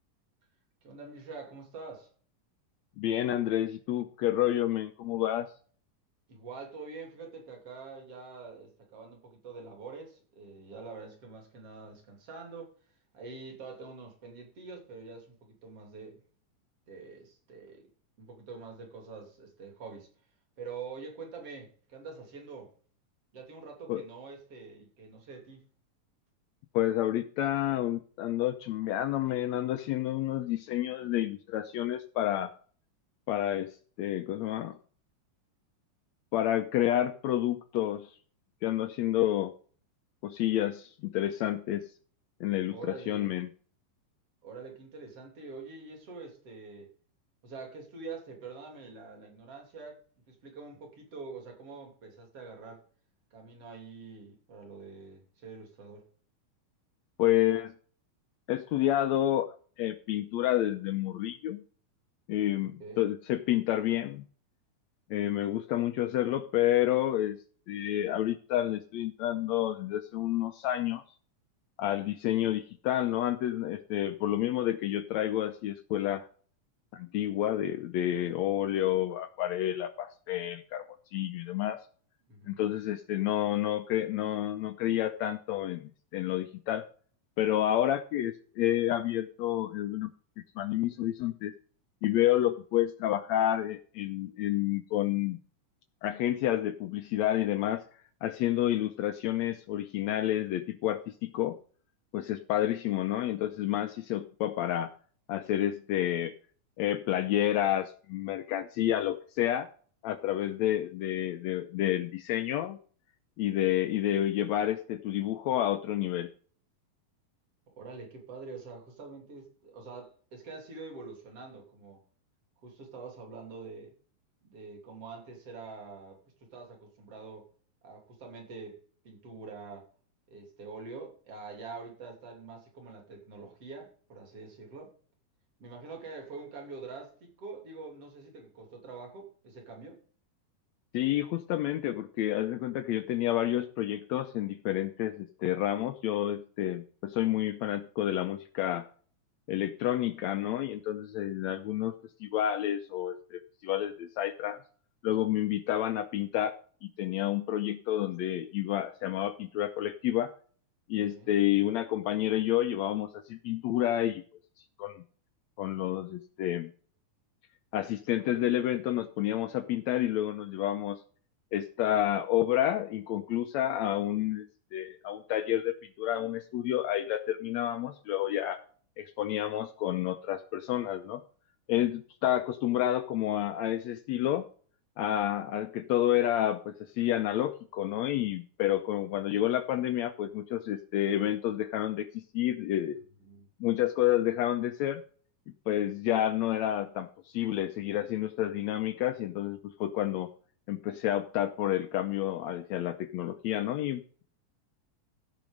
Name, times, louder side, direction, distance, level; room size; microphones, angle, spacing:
voice 1, 0.8-2.1 6.3-12.7 13.1-16.2 16.9-17.9 18.2-20.1 20.6-22.7 23.3-25.7 42.7-43.3 44.4-46.9 47.4-50.0 50.3-52.8 53.3-56.0 62.8-63.0 78.1-78.4 82.3-82.6 117.8-122.0 122.6-123.9 124.4-126.2 126.5-127.5 127.8-129.9 130.3-134.9 135.6-140.0 161.0-161.3 193.2-193.5, right 4 dB, 45° right, 3.8 m, -45 dB
voice 2, 3.0-5.5 23.9-24.0 26.7-32.5 33.3-34.8 36.3-38.1 38.6-39.5 40.2-41.9 42.4-43.5 57.2-57.7 58.5-61.6 62.3-64.2 65.1-67.4 67.7-71.0 71.8-76.2 76.9-80.8 81.1-81.8 82.5-86.9 87.4-90.1 90.6-91.5 92.0-95.4 96.0-97.8 98.2-101.6 102.1-104.9 105.3-106.3 106.8-109.7 110.0-112.8 113.4-116.3 140.9-148.9 149.5-151.9 152.2-154.6 155.0-156.6 156.8-160.3 160.9-164.2 164.8-165.0 165.6-166.7 167.7-171.0 171.5-174.5 174.7-178.6 179.0-181.2 181.7-184.5 185.0-193.0 193.6-195.0 195.7-200.3 200.7-204.2, left 13 dB, 80° left, 1.6 m, -29 dB
15.5 x 5.2 x 5.2 m
omnidirectional pair, 3.8 m